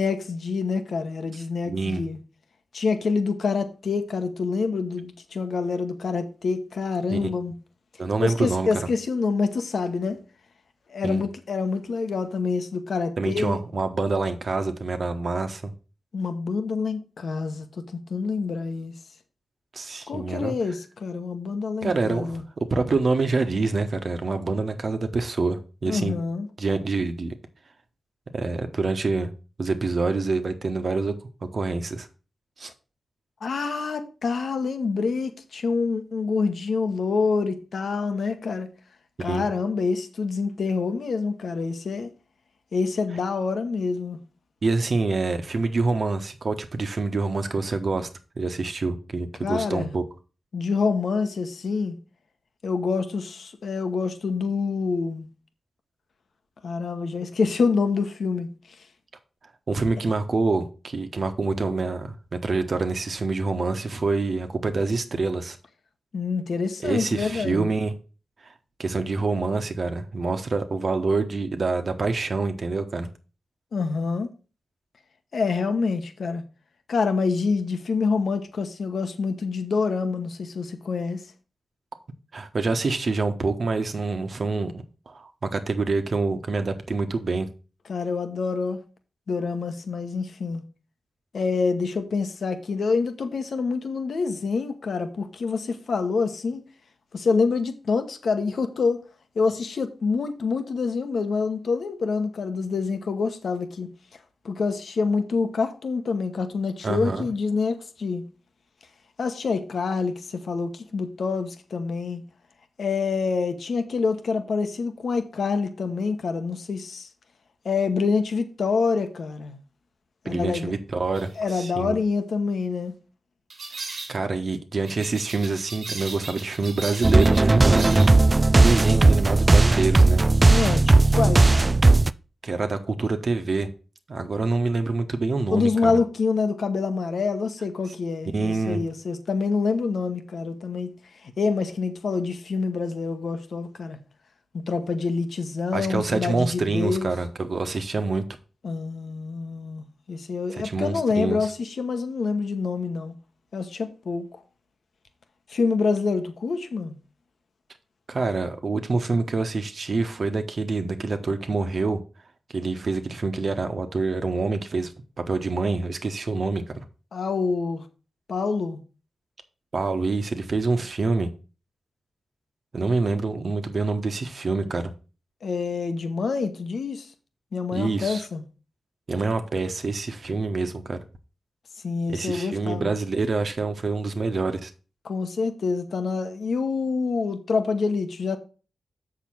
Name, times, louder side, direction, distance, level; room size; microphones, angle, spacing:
voice 1, 0.0-2.2 2.7-7.5 8.2-10.2 10.9-13.6 16.1-17.7 17.9-18.9 20.1-22.4 25.8-26.5 33.4-38.7 39.2-42.1 42.7-44.2 49.4-49.9 50.5-52.0 52.6-55.3 56.6-58.5 66.1-67.7 73.7-74.3 75.3-76.4 76.9-81.2 87.9-88.8 89.3-90.6 91.3-96.6 97.1-99.0 99.3-103.9 104.4-108.2 109.2-112.2 112.8-117.1 117.6-119.6 120.2-120.7 121.4-123.0 130.5-131.8 135.5-140.9 141.2-144.0 144.5-147.1 148.6-153.1 153.5-154.3 155.5-156.9 167.1-167.8 168.3-168.8 175.4-177.1 177.5-178.4 181.8-182.9 185.0-188.4, left 4 dB, 75° left, 1.1 m, -26 dB
voice 2, 1.7-2.0 7.1-7.3 8.0-8.7 11.0-11.2 13.2-15.7 19.7-20.6 21.8-26.2 26.6-27.3 28.3-29.3 29.6-31.1 31.4-32.1 32.6-32.7 39.2-39.4 44.6-48.1 48.4-50.0 59.7-62.1 62.4-65.6 66.8-67.9 68.8-73.1 82.3-87.5 106.8-107.3 120.2-121.9 124.1-128.0 128.6-130.2 131.1-131.3 132.4-133.7 134.1-135.9 138.3-138.8 145.7-148.2 150.6-151.5 158.1-162.0 162.5-164.9 165.3-166.8 169.7-171.3 172.7-174.8 177.7-178.2 179.1-181.0 182.1-184.7, right 3 dB, 60° right, 1.2 m, -26 dB
sound 1, 121.1-121.3 123.5-124.2 124.8-128.2, right 3 dB, 75° right, 1.6 m, -37 dB
sound 2, 127.0-132.1, right 2 dB, 35° right, 0.4 m, -16 dB
6.8 x 4.9 x 6.2 m
supercardioid pair, 40°, 0 cm